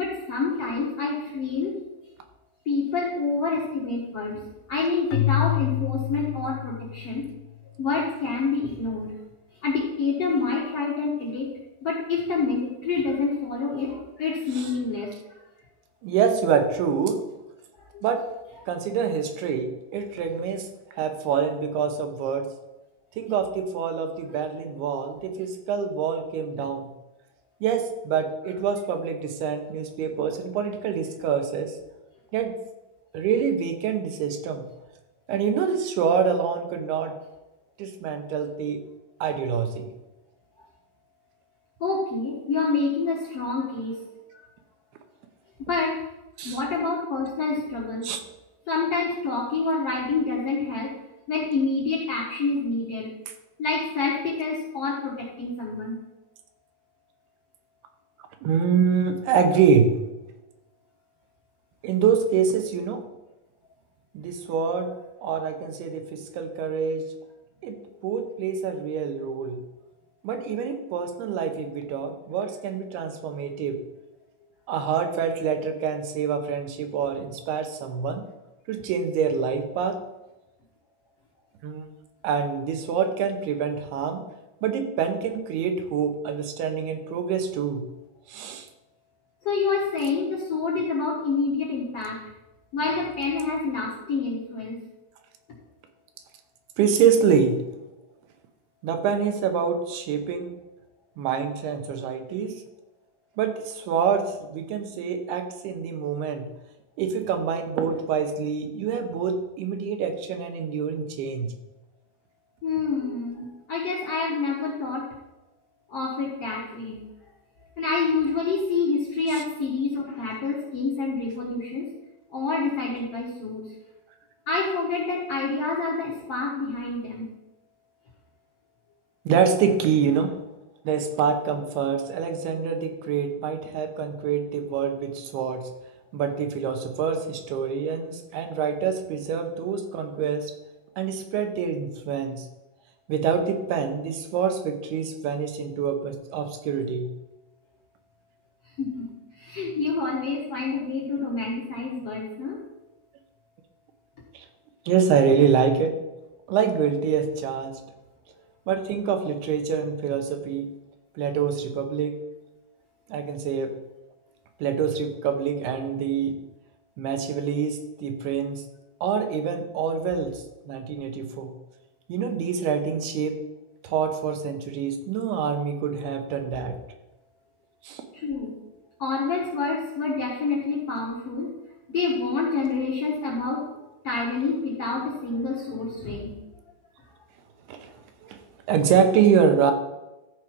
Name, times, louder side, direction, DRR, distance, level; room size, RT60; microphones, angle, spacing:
voice 1, 0.0-1.8 2.6-7.2 7.8-9.1 9.6-11.5 11.8-15.1 17.9-18.0 24.9-25.0 41.8-44.0 44.3-44.4 45.6-46.0 46.4-48.1 48.7-50.9 51.3-53.1 53.6-56.0 89.4-92.2 92.7-94.8 112.6-115.1 115.9-117.0 117.8-121.9 122.3-123.7 124.5-127.3 148.8-149.1 149.4-152.6 178.1-178.5 179.0-181.5 181.9-186.4, left 4 dB, 60° left, -4 dB, 1.7 m, -27 dB
Keyboard (musical), 5.1-7.4, left 15 dB, 80° left, 2.2 m, -27 dB
voice 2, 16.0-17.2 18.0-18.2 18.7-20.7 21.0-22.5 23.2-26.9 27.6-31.7 32.3-32.6 33.1-34.7 35.3-37.2 37.8-38.8 39.2-39.9 46.4-46.6 48.0-48.2 58.4-59.9 61.8-63.0 64.1-64.9 65.2-67.0 67.6-67.8 68.0-69.6 70.2-73.8 74.7-78.2 78.7-80.0 81.6-81.8 82.2-84.2 84.6-87.9 88.3-88.7 96.8-97.6 98.8-100.6 101.2-102.5 103.4-106.5 107.0-111.5 119.3-119.4 129.3-130.3 130.8-135.6 136.1-140.5 141.0-142.5 143.1-147.1 154.3-154.5 154.9-156.0 156.5-157.8 158.7-160.7 161.2-162.2 163.1-163.7 164.6-166.4 167.0-168.6 169.0-171.5 172.1-173.4 173.8-176.8 177.8-178.0 187.7-187.9 188.2-188.4 188.7-189.7, right 7 dB, 85° right, 6 dB, 2.9 m, -25 dB
14.0 x 4.8 x 4.6 m, 0.98 s
omnidirectional pair, 4.5 m